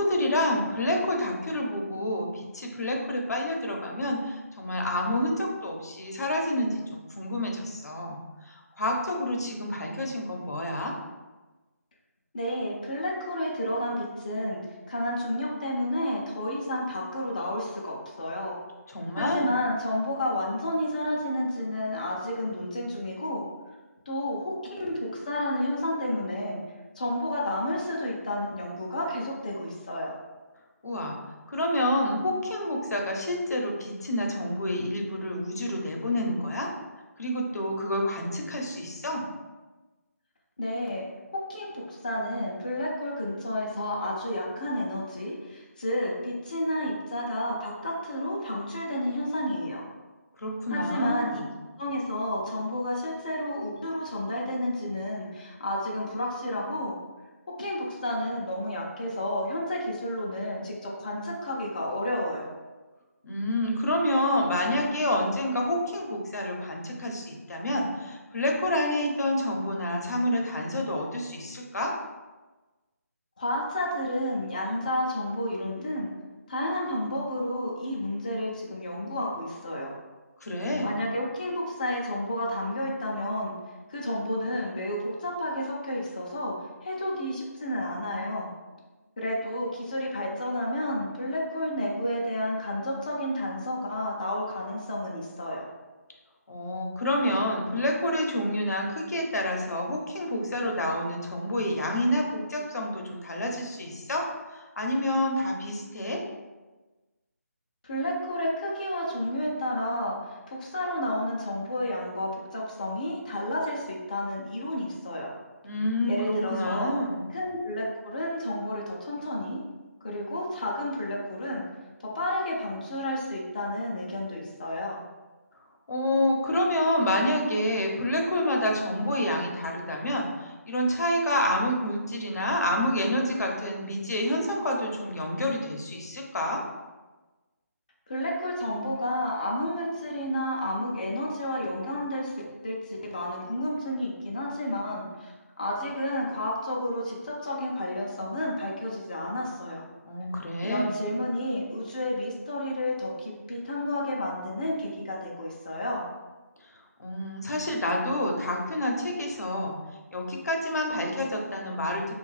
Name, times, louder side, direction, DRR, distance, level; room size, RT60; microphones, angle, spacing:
voice 1, 0.0-2.3 2.5-8.2 8.5-10.9 18.9-19.5 30.8-31.2 31.5-36.7 37.2-39.2 50.4-51.4 63.2-71.9 80.4-80.9 96.5-104.2 104.5-106.2 115.6-117.2 125.9-136.6 150.0-150.9 157.0-159.8 160.1-162.1, left 1 dB, 80° left, 1 dB, 0.7 m, -28 dB
voice 2, 12.3-14.6 14.9-18.6 19.2-23.4 24.1-26.6 27.0-30.1 40.6-41.0 41.3-49.8 50.7-51.4 51.8-56.9 57.6-62.5 73.4-76.1 76.5-79.9 80.8-83.5 83.9-86.5 86.8-88.5 89.2-95.7 107.8-115.3 116.1-116.9 117.3-119.6 120.0-121.6 122.0-125.0 138.1-149.9 150.6-156.0, left 1 dB, 30° left, -3 dB, 0.4 m, -31 dB
2.6 x 2.2 x 3.2 m, 1.2 s
figure-of-eight pair, 175°, 9 cm